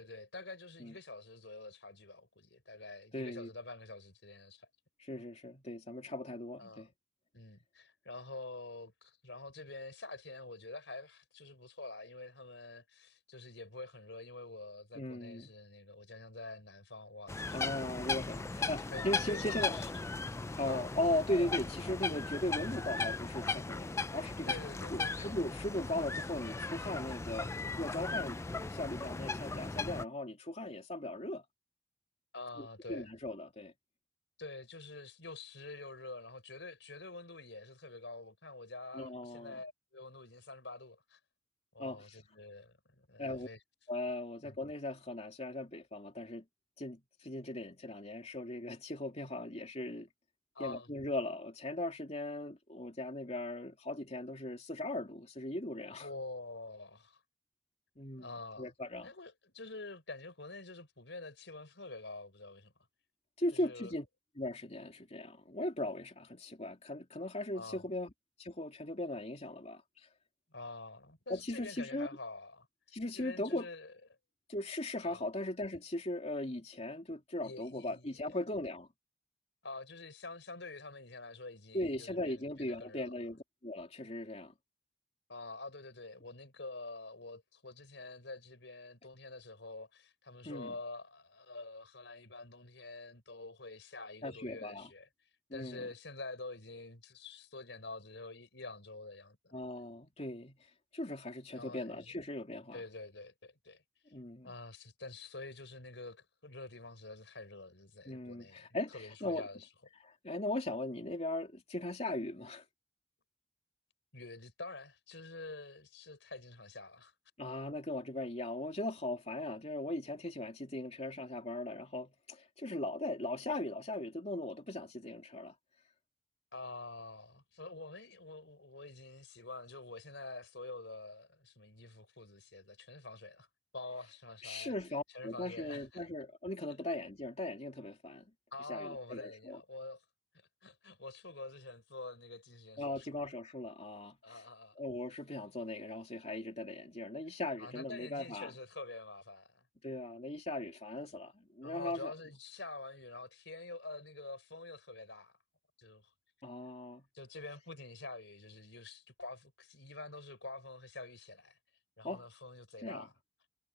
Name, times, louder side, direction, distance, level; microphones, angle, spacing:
voice 1, 0.0-4.7 6.6-6.9 7.3-17.8 18.9-19.9 20.7-20.9 24.5-25.3 32.3-33.1 34.4-41.2 41.7-43.6 44.4-44.6 50.5-50.9 56.0-57.2 58.2-58.7 59.0-62.7 63.5-63.9 67.5-67.9 70.5-72.7 73.1-73.9 75.0-75.2 77.4-78.3 79.6-83.1 85.3-95.1 95.5-99.4 101.5-102.2 102.7-103.8 104.4-109.7 114.1-117.1 126.5-133.5 133.7-134.7 135.1-136.0 138.5-140.0 140.6-143.1 144.2-144.8 147.6-149.6 151.1-151.2 151.6-155.4 155.8-156.0 157.1-161.6 162.0-163.1, left 3 dB, 85° left, 4.1 m, -47 dB
voice 2, 3.1-3.5 5.0-6.9 14.9-15.5 17.5-19.7 20.6-24.6 24.9-28.4 28.7-31.4 32.6-33.7 38.9-39.6 41.8-42.0 43.2-43.5 43.9-46.4 46.8-50.1 50.6-56.1 58.0-58.3 58.6-59.1 63.4-64.1 64.4-68.1 68.4-70.1 71.3-72.1 72.9-73.7 74.5-78.9 81.7-84.5 90.4-90.7 94.2-94.9 95.5-95.9 99.5-100.6 100.9-102.8 104.1-104.5 108.0-109.5 110.0-112.6 117.4-125.5 134.4-138.3 138.7-139.6 142.8-144.4 144.8-148.5 149.8-152.1 156.4-157.0 162.0-162.2 162.8-163.0, left 1 dB, 35° left, 2.8 m, -38 dB
sound 1, 17.3-30.0, left 3 dB, 15° left, 0.3 m, -37 dB
head